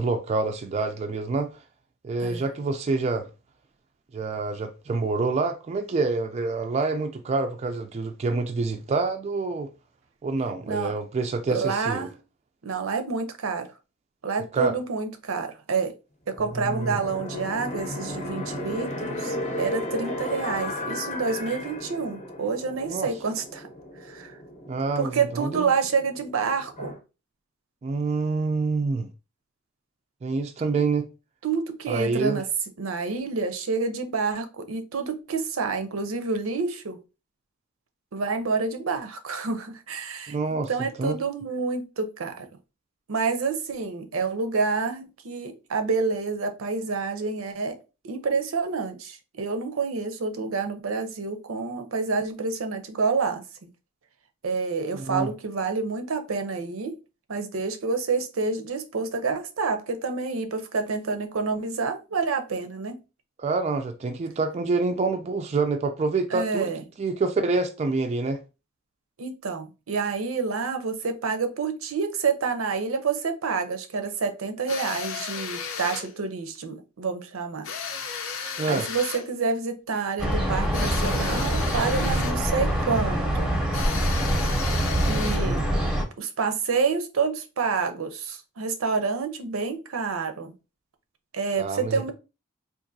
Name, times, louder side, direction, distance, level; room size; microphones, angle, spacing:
voice 1, 0.0-1.5 2.0-3.3 4.1-9.7 10.2-12.1 14.5-14.8 16.5-17.0 22.9-23.1 24.7-25.7 27.8-29.1 30.2-31.1 31.9-32.4 40.3-41.2 54.9-55.3 63.4-66.7 67.0-68.4 78.6-78.9 91.6-92.1, right 3 dB, 30° right, 0.3 m, -27 dB
voice 2, 11.5-12.1 12.6-13.7 14.2-15.9 16.4-23.7 24.0-24.3 25.0-26.9 31.4-32.4 32.8-37.0 38.1-40.4 40.7-42.5 43.1-47.7 48.0-53.7 54.4-56.9 57.3-63.0 66.3-66.8 69.2-77.7 78.2-83.5 85.1-85.6 86.2-90.5 91.3-92.1, right 4 dB, 85° right, 0.6 m, -28 dB
sound 1, 16.3-27.0, left 1 dB, 35° left, 0.7 m, -35 dB
sound 2, 74.7-76.1 77.6-79.3 80.7-82.5 83.7-85.5, left 6 dB, 75° left, 0.6 m, -34 dB
sound 3, 80.2-86.0, right 1 dB, 5° right, 0.7 m, -25 dB
3.8 x 2.5 x 2.6 m
head